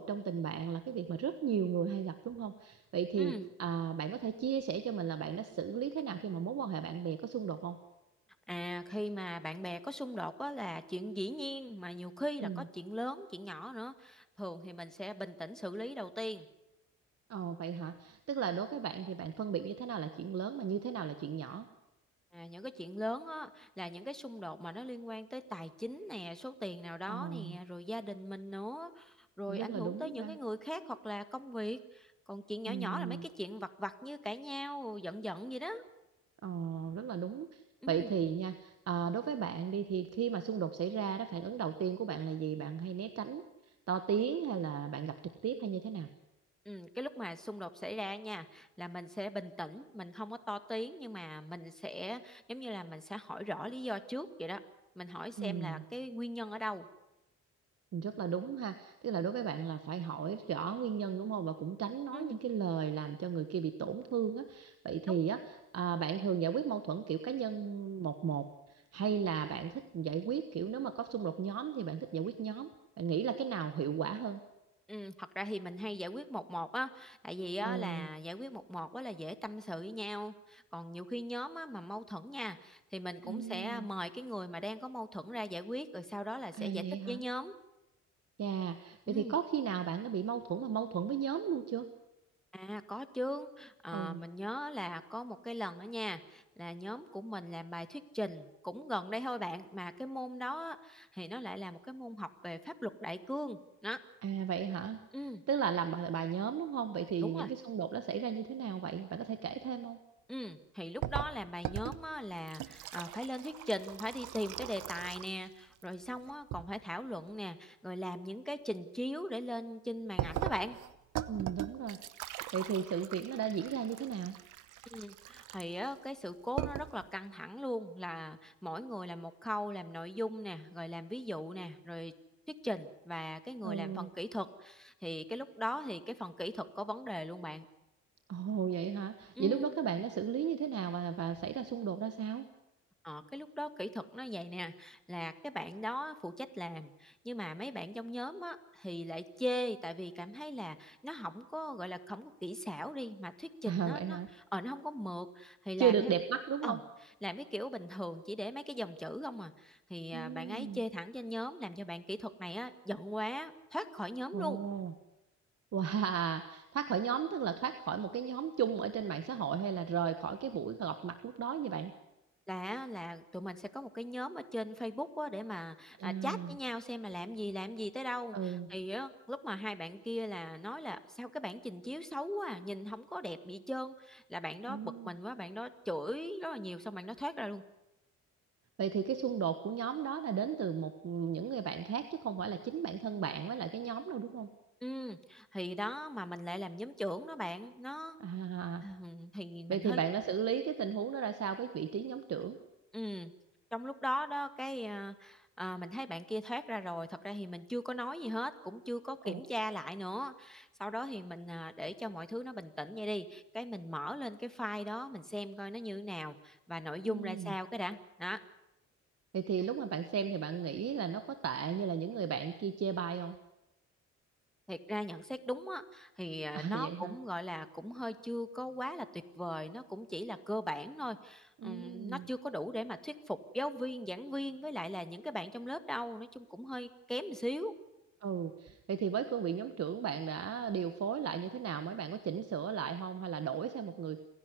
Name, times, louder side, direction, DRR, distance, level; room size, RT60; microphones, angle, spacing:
voice 1, 0.0-3.3 3.6-7.8 12.4-12.6 17.3-21.7 27.1-27.6 29.5-30.4 32.7-33.2 36.4-37.6 37.9-43.4 43.9-45.1 45.4-46.1 55.4-55.8 57.9-68.5 68.9-72.7 73.0-74.4 77.6-78.1 83.2-83.9 86.6-87.2 88.4-91.9 93.9-94.2 104.2-105.0 105.5-110.0 121.3-122.0 122.5-124.3 133.6-134.1 138.3-142.5 153.7-154.3 155.8-156.8 160.1-160.8 164.3-164.9 165.7-171.9 176.0-176.5 178.3-178.7 184.7-185.1 188.8-194.5 198.2-198.8 199.7-202.6 209.2-209.4 217.0-217.5 219.3-223.4 226.5-227.1 231.6-232.3 238.2-244.2, right 8 dB, 55° right, 9 dB, 1.4 m, -35 dB
voice 2, 8.5-16.5 22.3-35.8 37.8-38.1 46.7-54.6 55.0-56.9 62.1-62.4 65.1-65.2 74.9-87.5 89.1-89.4 92.5-104.0 105.1-105.4 107.2-107.5 110.3-120.8 124.9-132.1 132.5-137.7 139.4-139.7 143.0-154.2 154.5-156.1 156.6-156.8 157.2-164.6 172.5-187.6 194.8-198.2 198.8-200.0 202.9-203.3 203.7-218.4 219.5-219.7 224.7-237.7, equal, ahead, 9 dB, 1.9 m, -40 dB
sound 1, 111.0-115.5 115.7-116.6 120.2-125.9 126.3-126.4 126.6-127.1, right 13 dB, 90° right, 0.9 m, -40 dB
28.5 x 11.0 x 9.7 m, 0.93 s
cardioid pair, 90°, 30 cm